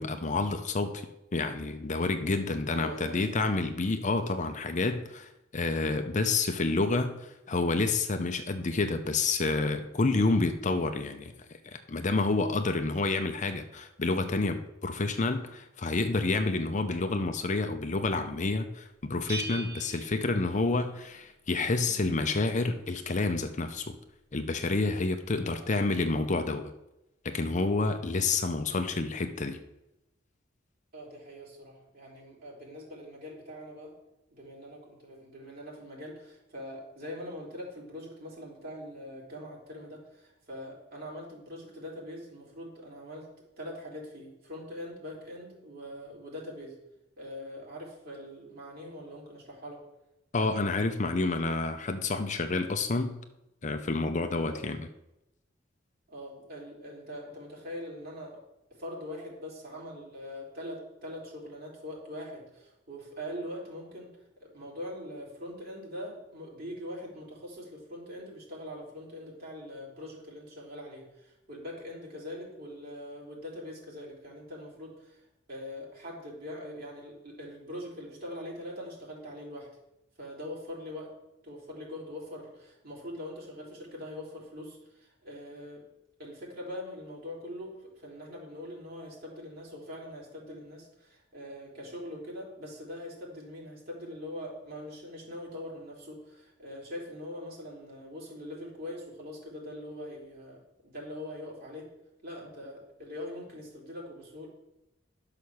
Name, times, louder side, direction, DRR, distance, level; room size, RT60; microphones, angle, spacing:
voice 1, 0.0-11.3 11.6-24.0 24.3-26.7 27.2-29.6 50.3-53.2 53.6-54.9, left 3 dB, 40° left, 7 dB, 0.7 m, -29 dB
voice 2, 2.3-3.2 25.5-25.7 30.9-33.9 34.3-43.3 43.6-46.8 47.2-49.8 54.4-54.7 56.1-58.4 58.7-64.1 64.4-79.7 80.2-81.1 81.4-85.8 86.2-101.9 102.2-104.5, left 1 dB, 55° right, -4 dB, 4.0 m, -42 dB
Bell, 19.3-21.1, right 2 dB, 15° right, 1.3 m, -40 dB
11.5 x 5.8 x 6.4 m, 0.90 s
head